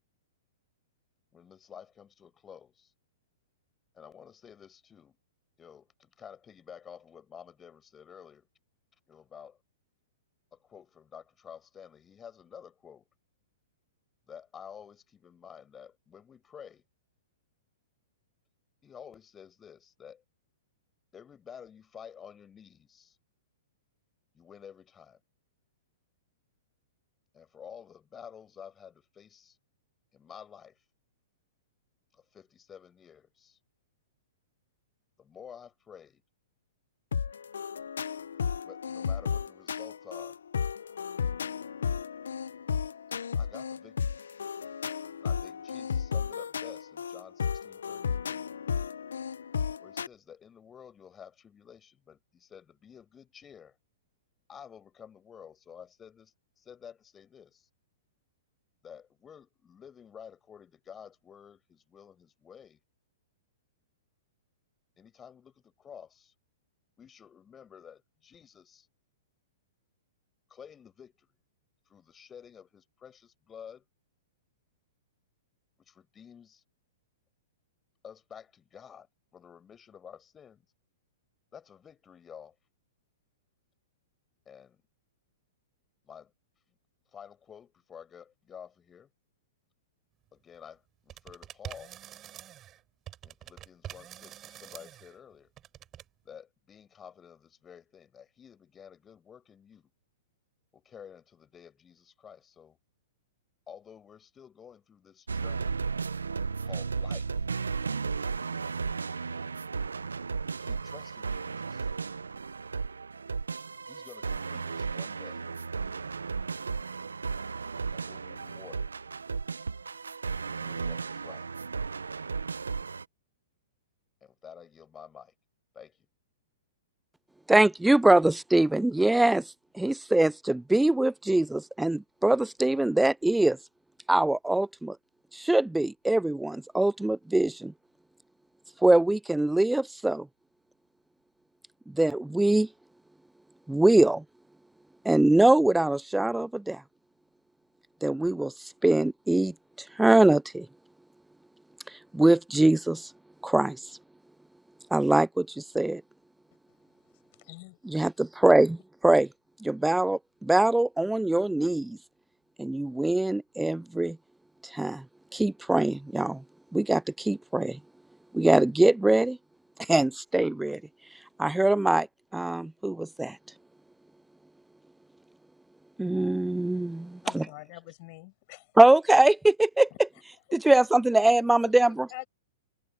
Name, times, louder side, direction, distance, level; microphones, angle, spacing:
voice 1, 1.3-2.9 3.9-5.2 5.6-8.5 9.1-9.6 10.5-13.0 14.3-16.8 18.8-20.2 21.1-23.2 24.3-25.2 27.3-29.6 30.1-30.8 32.1-33.6 35.2-36.2 38.6-40.4 43.3-44.2 45.2-48.5 49.8-53.8 54.5-57.7 58.8-62.8 65.0-66.3 67.0-68.9 70.5-71.3 71.9-73.8 75.9-76.6 78.0-79.1 79.3-80.6 81.5-82.5 84.5-84.8 86.0-86.3 87.1-89.1 90.3-91.9 93.2-95.5 96.2-99.9 100.7-102.8 103.7-105.8 106.6-107.4 110.5-111.9 113.5-115.5 117.9-118.9 120.5-121.5 124.2-125.3 125.7-126.0, left 8 dB, 20° left, 7.5 m, -50 dB
sound 1, 37.1-50.1, left 7 dB, 75° left, 0.7 m, -33 dB
sound 2, 91.1-92.8 93.1-95.2 95.6-96.0, right 12 dB, 30° right, 6.4 m, -45 dB
sound 3, 105.3-123.0, right 5 dB, 85° right, 0.8 m, -34 dB
voice 2, 127.5-129.4 129.8-133.6 134.1-135.0 135.3-137.7 138.8-140.3 142.0-142.7 143.7-144.2 145.1-146.8 148.0-148.5 148.8-149.5 150.0-150.7 152.1-153.1 153.4-153.8 154.9-155.5 155.7-156.0 157.9-158.8 159.0-159.3 159.6-162.0 162.6-164.2 164.7-165.0 165.3-166.4 166.7-167.8 168.3-169.4 169.9-170.8 171.4-172.1 172.3-173.4 176.0-177.5 178.8-179.9 180.5-182.1, right 1 dB, 5° right, 0.4 m, -23 dB
voice 3, 157.4-157.8 177.2-178.7 181.6-181.7 182.1-182.3, left 27 dB, 45° left, 7.3 m, -44 dB
hypercardioid pair, 115°, 0 cm